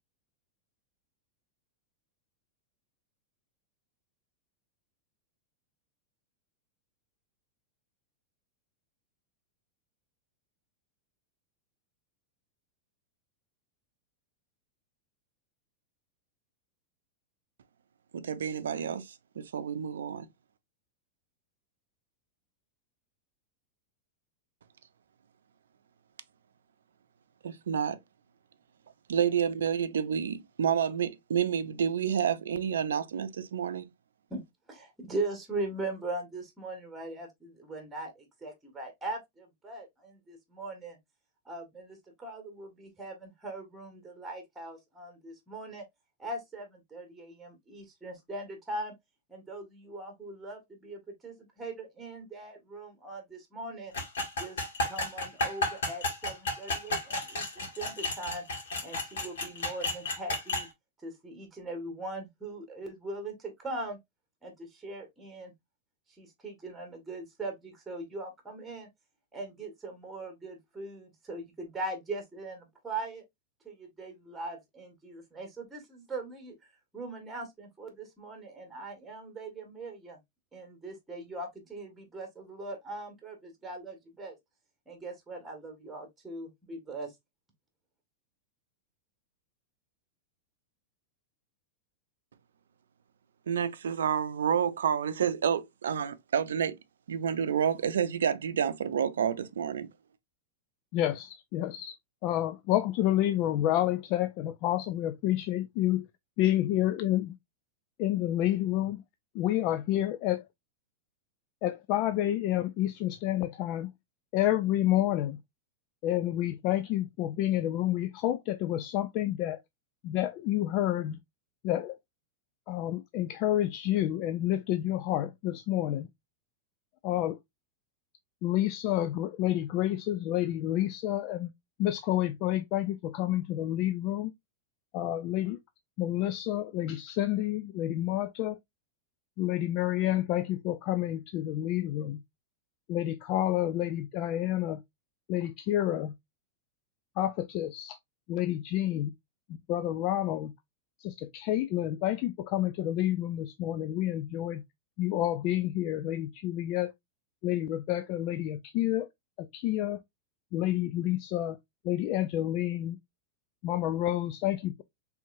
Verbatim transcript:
Would there be anybody else before we move on? If not, Lady Amelia, did we, Mama Mimi, did we have any announcements this morning? Just remember on this morning, right after, well, not exactly right after, but in this morning, uh, Minister Carla will be having her room, the Lighthouse, on this morning at seven thirty a.m. Eastern Standard Time. And those of you all who love to be a participator in that room on this morning, just come on over at seven thirty a.m. Eastern Standard Time, and she will be more than happy to see each and every one who is willing to come and to share in. She's teaching on a good subject, so you all come in and get some more good food so you can digest it and apply it to your daily lives in Jesus' name. So this is the lead room announcement for this morning, and I am Lady Amelia. In this day, you all continue to be blessed of the Lord on purpose. God loves you best. And guess what? I love you all too. Be blessed. Next is our roll call. It says, El, um, Elder Nate, you want to do the roll? It says you got due down for the roll call this morning. Yes, yes. Uh, welcome to the Lead Room, Rally Tech and Apostle. We appreciate you being here in in the Lead Room. We are here at at five a.m. Eastern Standard Time every morning, and we thank you for being in the room. We hope that there was something that that you heard that um, encouraged you and lifted your heart this morning. Uh, Lisa, Lady Graces, Lady Lisa, and Miss Chloe Blake, thank you for coming to the Lead Room. Uh, Lady Melissa, Lady Cindy, Lady Marta, Lady Marianne, thank you for coming to the Lead Room. Lady Carla, Lady Diana, Lady Kira, Prophetess, Lady Jean, Brother Ronald, Sister Caitlin, thank you for coming to the Lead Room this morning. We enjoyed you all being here. Lady Juliet, Lady Rebecca, Lady Akia, Akia, Lady Lisa, Lady Angeline, Mama Rose, thank you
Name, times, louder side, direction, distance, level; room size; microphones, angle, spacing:
voice 1, 18.1-20.3 27.4-28.0 29.1-33.9 93.5-96.7 97.1-99.9, right 8 dB, 80° right, 0.5 m, -29 dB
voice 2, 34.7-41.0 41.5-45.8 46.2-48.9 49.3-53.9 54.4-58.4 58.8-60.7 61.0-64.0 64.4-65.5 66.2-68.9 69.3-73.2 73.7-76.5 76.9-80.2 80.5-84.4 84.9-87.1, right 2 dB, 10° right, 1.8 m, -40 dB
sound 1, 53.9-60.7, left 2 dB, 75° left, 2.0 m, -33 dB
voice 3, 100.9-102.0 102.2-106.1 106.4-107.4 108.0-109.0 109.3-110.4 111.6-113.9 114.3-115.4 116.0-119.6 120.0-121.2 121.6-122.0 122.7-126.1 127.0-127.4 128.4-131.5 131.8-134.3 134.9-135.6 136.0-138.6 139.4-142.2 142.9-144.8 145.3-146.1 147.2-148.0 148.3-149.1 149.5-150.5 151.0-154.6 155.0-156.9 157.4-159.1 159.4-160.0 160.5-161.6 161.8-163.0 163.6-164.8, left 13 dB, 50° left, 0.4 m, -29 dB
4.5 x 3.4 x 2.6 m
hypercardioid pair, 100°, 0 cm